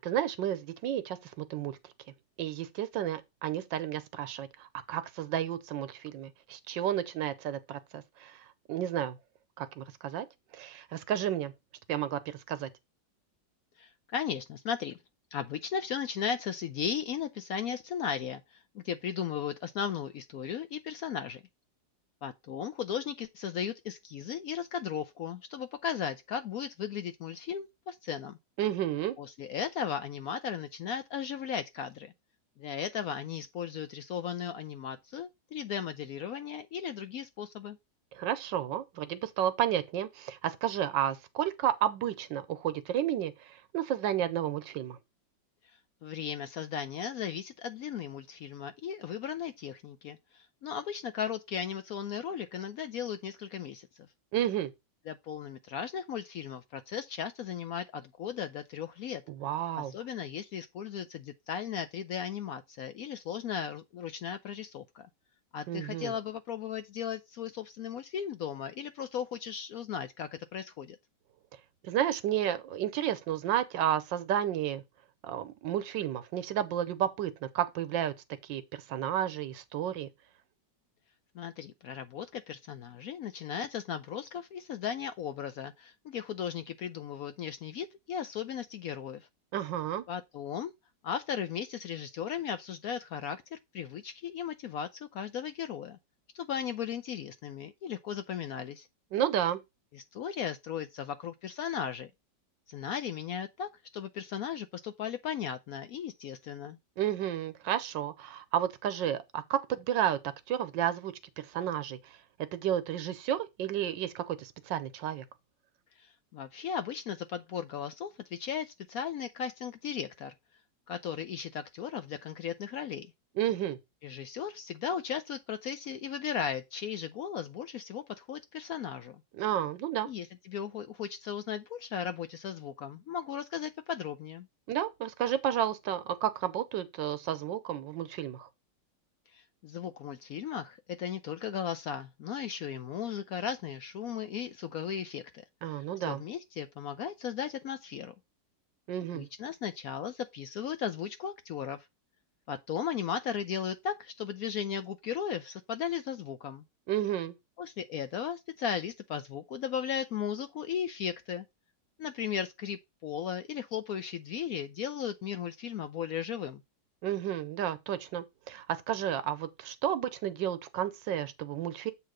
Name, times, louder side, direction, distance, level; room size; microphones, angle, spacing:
voice 1, 0.0-1.8 2.4-8.4 8.7-9.2 9.6-10.3 10.5-11.5 11.9-12.7 28.6-29.2 38.1-45.0 54.3-54.7 59.3-59.9 65.7-66.1 71.8-74.8 75.2-78.1 78.5-80.1 89.5-90.0 99.1-99.6 107.0-110.2 110.5-112.1 112.4-115.2 123.4-123.8 129.4-130.1 134.7-138.5 145.6-146.2 148.9-149.3 156.9-157.3 167.0-171.9, right 11 dB, 85° right, 1.5 m, -32 dB
voice 2, 13.8-15.0 15.3-21.4 22.2-28.4 29.2-32.1 32.6-37.8 46.0-53.9 55.1-59.2 59.8-65.1 65.5-71.0 81.3-89.3 90.1-90.7 91.0-96.0 96.3-98.9 99.9-102.1 102.7-106.8 116.0-120.3 120.9-123.1 124.0-129.2 130.0-134.5 139.3-145.4 145.7-148.1 149.1-151.8 152.5-156.6 157.6-161.5 162.0-166.6, left 8 dB, 70° left, 0.8 m, -36 dB
8.1 x 3.0 x 6.2 m
omnidirectional pair, 2.0 m